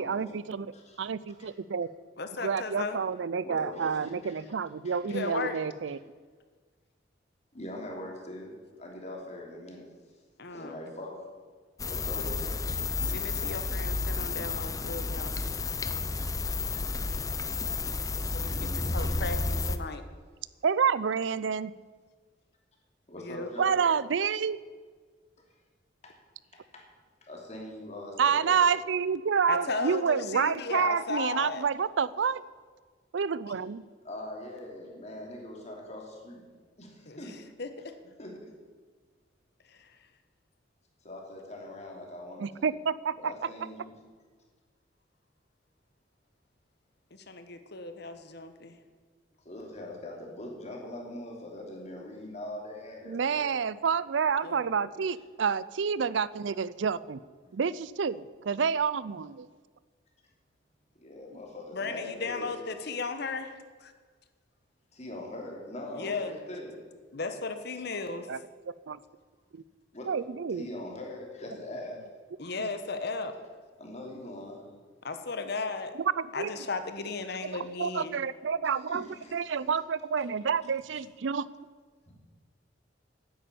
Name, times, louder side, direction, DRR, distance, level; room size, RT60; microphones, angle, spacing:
voice 1, 0.0-1.9 2.4-6.0 13.0-13.1 20.6-21.7 23.6-24.6 28.2-32.4 33.1-33.8 42.4-43.3 53.1-57.2 57.5-59.5 68.3-68.4 68.9-69.0 69.5-69.6 70.1-70.6 76.2-76.5 77.8-79.1 79.3-81.5, right 6 dB, 80° right, 18 dB, 0.5 m, -29 dB
voice 2, 2.2-3.0 5.1-5.6 10.4-10.8 13.0-15.5 18.2-20.0 23.2-23.5 29.5-31.6 37.1-37.9 39.6-40.0 47.1-48.8 54.4-54.9 61.7-63.9 65.9-66.4 67.1-68.3 72.4-73.3 75.0-75.9 76.3-78.2, left 3 dB, 60° left, 8 dB, 1.2 m, -36 dB
voice 3, 3.4-4.4 4.8-5.3 7.5-8.5 8.8-9.9 10.5-11.2 11.8-12.7 18.5-19.2 23.1-23.8 26.0-26.1 26.7-26.8 27.2-28.6 34.0-36.4 36.8-37.4 38.2-38.5 41.0-42.7 43.2-43.9 49.4-53.5 61.0-62.6 64.9-66.9 69.9-70.1 70.6-72.0 73.8-74.6 78.9-79.3 82.1-82.2, left 1 dB, 40° left, 0 dB, 3.0 m, -42 dB
sound 1, 11.8-19.8, left 3 dB, 20° left, 0.6 m, -31 dB
10.5 x 8.8 x 8.6 m, 1.5 s
head